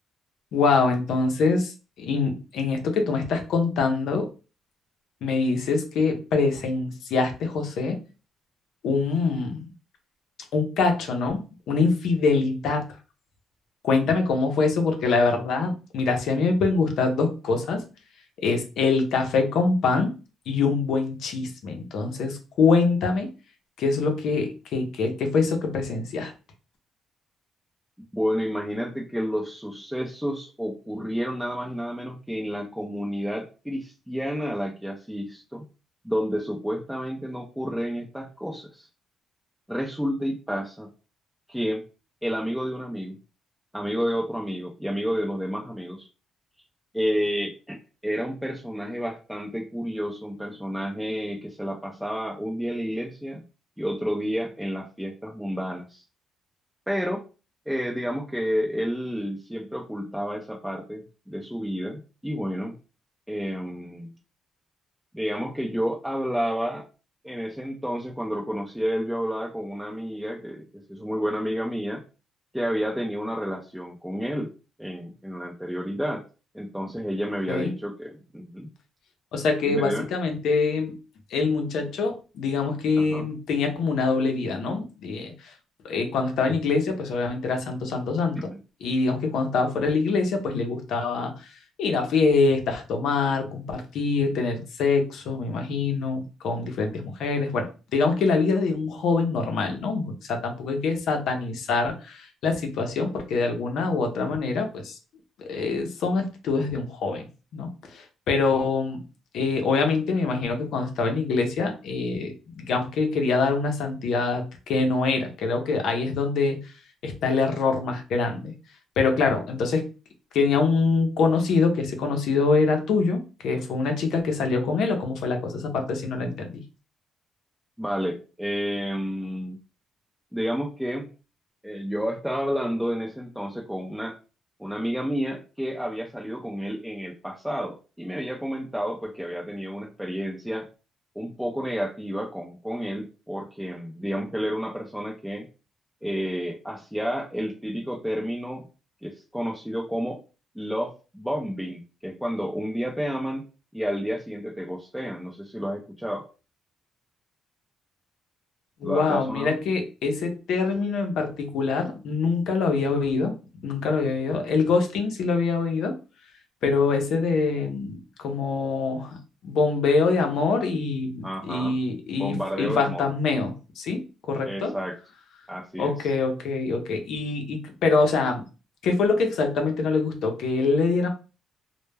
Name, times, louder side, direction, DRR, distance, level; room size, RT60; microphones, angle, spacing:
voice 1, 0.5-4.3 5.2-8.0 8.8-9.7 10.5-12.9 13.8-17.8 18.4-20.1 20.5-23.3 23.8-26.3 77.5-77.7 79.3-81.0 81.3-85.5 85.8-88.4 88.8-91.3 91.8-105.0 105.4-109.0 109.3-116.6 117.0-118.5 119.0-119.9 120.3-126.6 158.8-163.3 163.6-165.9 166.6-169.2 169.4-174.7 175.8-178.5 178.8-181.1, left 4 dB, 80° left, 4 dB, 0.6 m, -24 dB
voice 2, 28.1-35.7 36.0-38.9 39.7-40.9 41.5-41.8 42.2-43.2 43.7-46.1 46.9-53.4 53.8-56.0 56.9-57.2 57.7-62.7 63.3-64.1 65.1-66.8 67.2-72.0 72.5-74.5 74.8-76.2 76.5-78.7 79.7-80.1 83.0-83.3 88.5-88.6 127.8-129.6 130.3-131.1 131.6-134.2 134.6-140.7 141.2-145.5 146.0-148.6 149.0-150.2 150.6-156.3 158.8-159.6 171.2-171.8 172.2-173.0 174.4-175.0 175.5-175.9, equal, ahead, -1 dB, 0.4 m, -30 dB
2.1 x 2.1 x 3.2 m, 0.33 s
cardioid pair, 90°, 0 cm